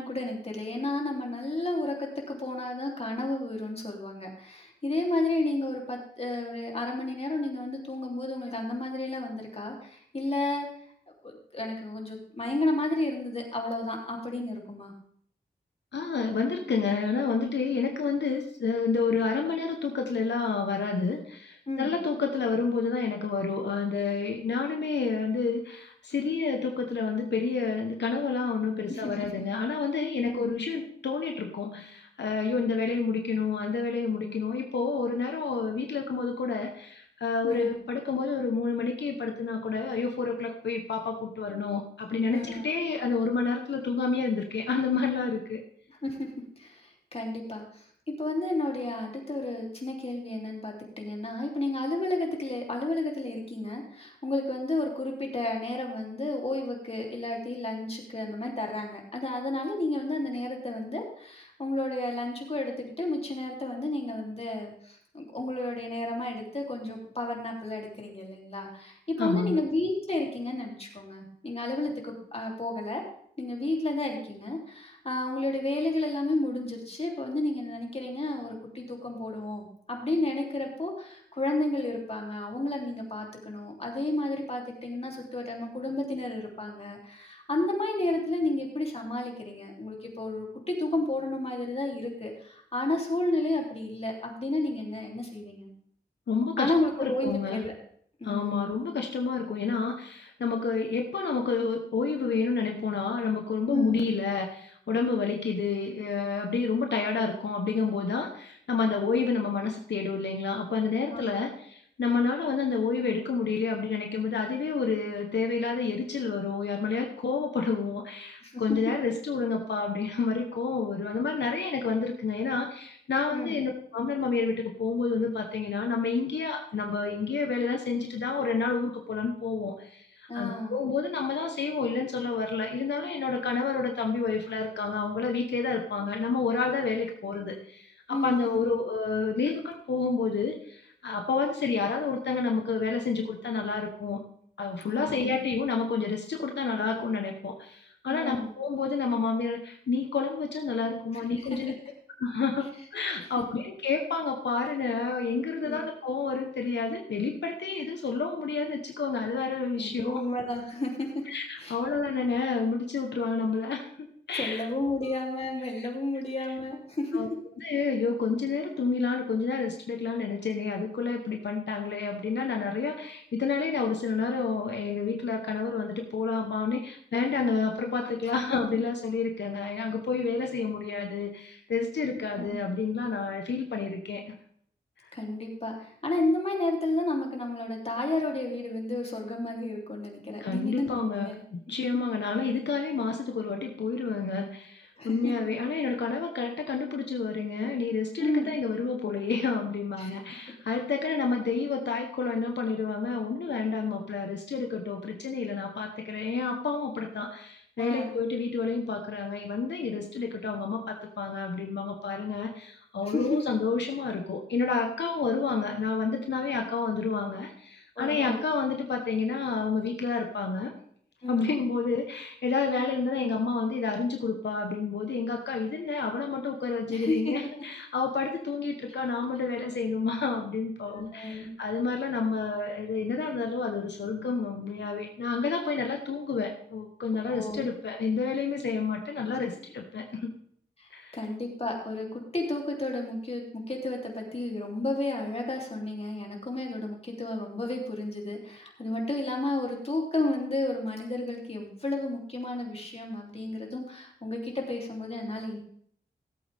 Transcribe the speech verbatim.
கூட எனக்கு தெரியல. ஏன்னா, நம்ம நல்ல உறக்கத்துக்கு போனா தான் கனவு வரும்ன்னு சொல்லுவாங்க. இதே மாதிரி நீங்க ஒரு பத் அ ஒரு அரை மணி நேரம் நீங்க வந்து தூங்கும்போது உங்களுக்கு அந்த மாதிரிலாம் வந்திருக்கா? இல்ல எனக்கு கொஞ்சம் மயங்குன மாதிரி இருந்தது. அவ்வளவுதான் அப்படின்னு இருக்குமா? ஆ வந்திருக்குங்க. ஆனா வந்துட்டு எனக்கு வந்து ஸ் இந்த ஒரு அரை மணி நேரம் தூக்கத்துலலாம் வராது. நல்ல ம். தூக்கத்துல வரும்போது தான் எனக்கு வரும். அந்த நானுமே வந்து சிறிய தூக்கத்துல வந்து பெரிய இந்த கனவெல்லாம் ஒண்ணும் பெருசா வராதுங்க. ஆனா வந்து எனக்கு ஒரு ம். விஷயம் தோணிட்டுருக்கும். அ ஐயோ! இந்த வேலைய முடிக்கணும், அந்த வேலைய முடிக்கணும். இப்போ ஒரு நேரம் வீட்ல இருக்கும்போது கூட, அ ஒரு ம். படுக்கும்போது ஒரு மூணு மணிக்கு படுத்தனா கூட, ஐயோ! நாலு போய் பாப்பா கூட்டு வரணும். அப்படி ம். நெனச்சுக்கிட்டே அந்த ஒரு மணி நேரத்துல தூங்காமயே இருந்திருக்கேன். அந்த மாரிலாம் இருக்கு. கண்டிப்பா. இப்ப வந்து என்னுடைய அடுத்த ஒரு சின்ன கேள்வி என்னன்னு பார்த்துக்கிட்டீங்கன்னா, இப்ப நீங்க அலுவலகத்துக்குல அலுவலகத்துல இருக்கீங்க. உங்களுக்கு வந்து ஒரு குறிப்பிட்ட நேரம் வந்து ஓய்வுக்கு, இல்லாட்டி லஞ்சுக்கு அந்த மாரி தர்றாங்க. அது அதனால நீங்க வந்து அந்த நேரத்த வந்து உங்களுடைய லஞ்சுக்கும் எடுத்துக்கிட்டு, மிச்ச நேரத்த வந்து நீங்க வந்து உ- உங்களுடைய நேரமா எடுத்து கொஞ்சம் பவர் நேப்லாம் எடுக்கிறீங்க இல்லைங்களா? இப்ப வந்து ஆமாங்க. நீங்க வீட்ல இருக்கீங்கன்னு நெனச்சுக்கோங்க. நீங்க அலுவலகத்துக்கு அ போகல. நீங்க வீட்ல தான் இருக்கீங்க. அ உங்களுடைய வேலைகள் எல்லாமே முடிஞ்சிருச்சு. இப்ப வந்து நீங்க நெனைக்கிறீங்க, ஒரு குட்டி தூக்கம் போடுவோம். அப்படின்னு நெனைக்கிறப்போ, குழந்தைகள் இருப்பாங்க. அவங்கள நீங்க பார்த்துக்கணும். அதே மாதிரி பார்த்துக்கிட்டீங்கன்னா, சுற்றுவட்டாரமா குடும்பத்தினர் இருப்பாங்க. அந்த மாரி நேரத்துல நீங்க எப்படி சமாளிக்கிறீங்க? உங்களுக்கு இப்போ ஒரு குட்டி தூக்கம் போடணும் மாதிரி தான் இருக்கு. ஆனா சூழ்நிலை அப்படி இல்ல. அப்படின்னா நீங்க என்ன என்ன செய்வீங்க? ரொம்ப ஆனா கஷ்டமா உங்களுக்கு ஒரு ஓய்வு இருக்குங்க. தேவை. ஆமா. ம். ரொம்ப கஷ்டமா இருக்கும். ஏன்னா, நமக்கு எப்ப நமக்கு ஓய்வு வேணும்னு நெனைப்போம்னா, நமக்கு ரொம்ப ம். முடியல, உடம்பு வலிக்குது, அ அப்படியே ரொம்ப டயர்டா இருக்கும் அப்படிங்கும்போது தான், நம்ம அந்த ஓய்வு நம்ம மனசு தேடும் இல்லைங்களா? அப்ப அந்த நேரத்துல ஆமா. நம்மனால வந்து அந்த ஓய்வ எடுக்க முடியலையே அப்படின்னு நெனைக்கும்போது, அதுவே ஒரு தேவையில்லாத எரிச்சல் வரும். யார் மேலயாவது கோவப்படுவோம். "கொஞ்ச நேரம் ரெஸ்ட் விடுங்கப்பா" அப்படிங்கிற மாரி கோவம் வரும். அந்த மாரி நெறைய எனக்கு வந்திருக்குங்க. ஏன்னா, நான் வந்து ம். என்னோட மாமனார், மாமியார் வீட்டுக்கு போம்போது வந்து பார்த்தீங்கன்னா, நம்ம இங்கேயே நம்ம இங்கேயே வேலையெல்லாம் செஞ்சுட்டு தான் ஒரு ரெண்டு நாள் ஊருக்கு போலான்னு போவோம். ஆ. அங்க போகும்போது நம்ம தான் செய்வோம், இல்லன்னு சொல்ல வரல. இருந்தாலும் என்னோட கணவரோட தம்பி ஒய்ஃப்லாம் இருக்காங்க. அவங்கலாம் வீட்லயே தான் இருப்பாங்க. நம்ம ஒரு ஆள் தான் வேலைக்கு போறது. அப்ப அந்த ம். ஒரு அ லீவுக்குன்னு போகும்போது, அப்பவாவது சரி யாராவது ஒருத்தங்க நமக்கு வேலை செஞ்சு குடுத்தா நல்லாருக்கும். அ ஃபுல்லா ஆ. செய்யாட்டியும் நமக்கு கொஞ்சம் ரெஸ்ட் குடுத்தா நல்லாருக்கும்னு நெனைப்போம். ஆனா நம்ம ம். போம்போது நம்ம மாமியார், "நீ குழம்பு வச்சா நல்லாருக்குமா? நீ கொஞ்சம் அப்படின்னு கேட்பாங்க பாருங்க. எங்கிருந்து தான் ம். அந்த கோவம் வரும்னு தெரியாது. வெளிப்படுத்தி எதுவும் சொல்லவும் முடியாதுன்னு வச்சுக்கோங்க. அது வேற ஒரு அது விஷயம். உண்மதான். அவ்வளோதானங்க முடிச்சு விட்டுருவாங்க நம்மள. சொல்லவும் முடியாம, மெல்லவும் முடியாம. அவ வந்து ஐயோ! கொஞ்ச நேரம் தூங்கிலான்னு, கொஞ்ச நேரம் ரெஸ்ட் எடுக்கலான்னு நெனச்சேனே, அதுக்குள்ள இப்படி பண்ணிட்டாங்களே அப்படின்னா, நான் நெறையா இதனாலேயே நான் ஒரு சில நேரம் எங்க வீட்ல கணவர் வந்துட்டு போலாமான்னே, வேண்டாங்க அப்புறம் பார்த்துக்கலாம் அப்படிலாம் சொல்லியிருக்கேங்க. ஏன்னா அங்க போய் வேலை செய்ய முடியாது, ரெஸ்ட் இருக்காது ம். அப்படின்லாம் நான் ஃபீல் பண்ணியிருக்கேன். கண்டிப்பா. ஆனா இந்த மாரி நேரத்துல தான் நமக்கு நம்மளோட தாயாருடைய வீடு வந்து ஒரு சொர்க்கம் மாதிரி இருக்கும்னு நெனைக்கிறேன். நீங்க என்ன கண்டிப்பாங்க. நெனைக்கிறீங்க? நிச்சயமாங்க. நான்லாம் இதுக்காகவே மாசத்துக்கு ஒரு வாட்டி போயிருவேங்க. உண்மையாவே. ஆனா என்னோட கணவர் கரெக்ட்டா கண்டுபிடிச்சுருவாருங்க. "நீ ரெஸ்ட் எடுக்க ம். தான் இங்க வருவ போலயே" அப்படிம்பாங்க. அது டக்குனு நம்ம தெய்வ தாய்க்குளம் என்ன பண்ணிருவாங்க, "ஒண்ணும் வேண்டாங்க மாப்ள, ரெஸ்ட் எடுக்கட்டும். பிரச்சனை இல்ல நான் பார்த்துக்கிறேன்." என் அப்பாவும் அப்படித்தான். ஆ. வேலைக்கு போயிட்டு வீட்டு வேலையும் பார்க்குறாங்க. வந்து இங்க ரெஸ்ட் எடுக்கட்டும். அவங்க அம்மா பார்த்துப்பாங்க அப்படிம்பாங்க பாருங்க. அவ்ளோ சந்தோஷமா இருக்கும். என்னோட அக்காவும் வருவாங்க. நான் வந்துட்டேனாவே என் அக்காவும் வந்துருவாங்க. ஓ! ஆனா என் அக்கா வந்துட்டு பார்த்தீங்கன்னா, அவங்க வீட்ல தான் இருப்பாங்க. ம். அப்படிங்கும்போது, ஏதாவது வேலை இருந்ததுனா எங்க அம்மா வந்து "இத அரிஞ்சு குடுப்பா" அப்படிங்கும்போது, எங்க அக்கா "இது என்ன அவள மட்டும் உட்கார வச்சுக்கிறீங்க? அவ படுத்து தூங்கிட்டு இருக்கா. நான் மட்டும் வேலை செய்யணுமா?" அப்படின்பாங்க. ம். அது மாரிலாம் நம்ம இது என்னதான் இருந்தாலும் அது ஒரு சொர்க்கம்ங்க உண்மையாவே. நான் அங்க தான் போய் நல்லா தூங்குவேன். ஒ கொஞ்சம் நல்லா ஓ! ரெஸ்ட் எடுப்பேன். எந்த வேலையுமே செய்ய மாட்டேன். நல்லா ரெஸ்ட் எடுப்பேன். கண்டிப்பா. ஒரு குட்டி தூக்கத்தோட முக்கிய முக்கியத்துவத்த பத்தி ரொம்பவே அழகா சொன்னீங்க. எனக்குமே அதோட முக்கியத்துவம் ரொம்பவே புரிஞ்சுது. அது மட்டும் இல்லாம ஒரு தூக்கம் வந்து ஒரு மனிதர்களுக்கு எவ்வளவு முக்கியமான விஷயம் அப்படிங்கிறதும் உங்க கிட்ட பேசும்போது என்னால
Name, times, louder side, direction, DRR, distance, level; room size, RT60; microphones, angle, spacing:
voice 1, 0.0-10.7 11.2-14.9 21.7-22.0 28.9-29.3 30.2-30.5 37.4-37.7 42.3-42.6 45.9-46.3 46.6-73.0 73.4-95.7 96.6-97.7 98.2-98.7 103.7-104.0 111.1-111.4 118.4-118.6 123.3-123.6 130.3-130.8 138.1-138.8 144.9-145.3 148.1-148.5 151.5-151.6 155.6-155.8 159.8-161.2 161.6-161.7 164.3-167.2 182.4-182.5 185.1-191.4 195.0-195.3 198.2-198.5 200.0-200.2 207.8-208.1 213.1-213.4 218.0-218.4 221.2-221.5 226.9-227.4 230.9-231.5 237.1-237.6 240.8-255.6, left 2 dB, 35° left, 0 dB, 3.2 m, -32 dB
voice 2, 15.9-45.6 69.2-69.6 96.3-96.7 97.0-97.6 98.2-144.2 144.6-151.7 152.2-160.2 161.3-164.7 165.8-165.9 167.1-167.3 167.6-184.3 185.0-185.1 190.4-220.7 221.3-240.3 240.9-241.2, left 5 dB, 85° left, 4 dB, 1.1 m, -29 dB
16.5 x 8.2 x 3.5 m, 0.63 s
cardioid pair, 65°, 18 cm